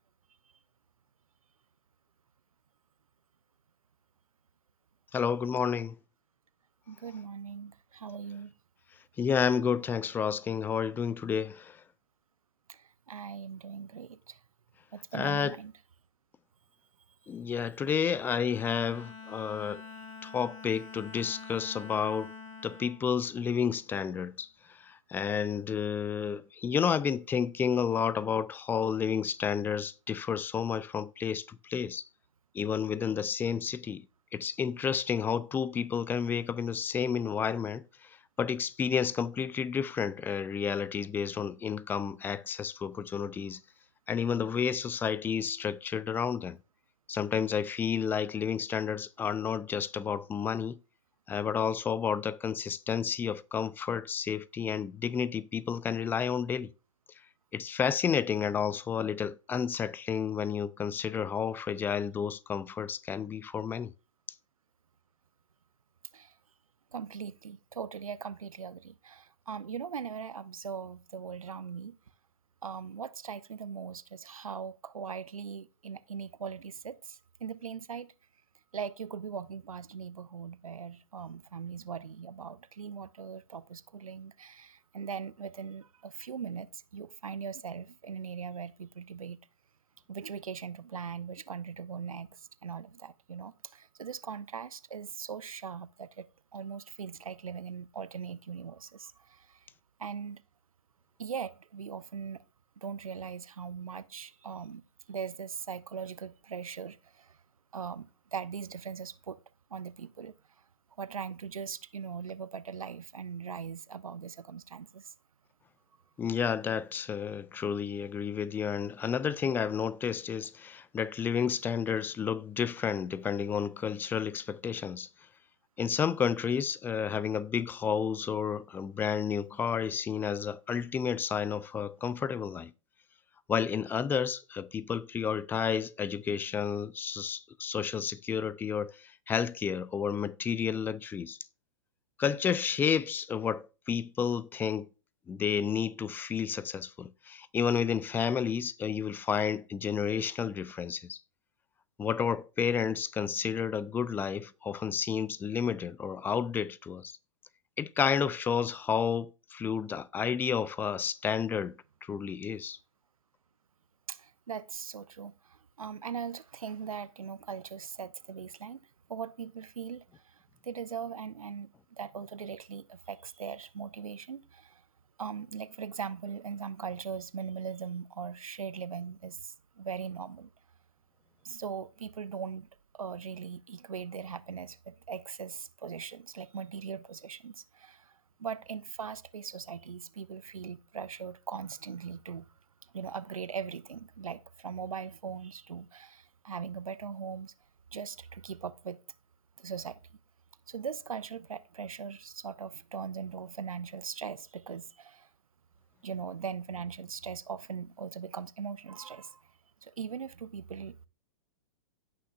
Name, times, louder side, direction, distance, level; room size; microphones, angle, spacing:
voice 1, 5.1-6.0 9.2-11.8 15.1-15.6 17.3-19.8 20.2-22.4 22.6-32.0 32.5-34.0 34.3-43.6 44.1-46.6 47.1-50.8 51.3-56.7 57.5-63.9 116.2-125.1 125.8-132.7 133.5-141.4 142.2-144.9 145.3-151.2 152.0-157.2 157.8-161.8 162.0-162.8, left 7 dB, 10° left, 0.3 m, -31 dB
voice 2, 6.9-8.5 12.7-14.4 14.9-15.7 19.9-20.0 66.1-66.3 66.9-72.0 72.6-78.1 78.7-89.4 90.1-99.6 100.0-100.4 101.2-102.4 102.8-104.8 105.1-107.4 107.7-109.4 109.7-110.3 111.0-115.1 164.1-168.8 169.1-170.1 170.6-174.8 175.2-180.5 181.4-182.7 182.9-188.1 188.4-192.5 192.9-197.5 197.9-199.0 199.6-200.0 200.7-205.3 206.0-209.4 209.8-211.0, right 7 dB, 85° right, 0.6 m, -40 dB
Bowed string instrument, 18.5-24.0, left 4 dB, 30° left, 2.6 m, -47 dB
16.5 x 5.9 x 2.5 m
hypercardioid pair, 115°, 17 cm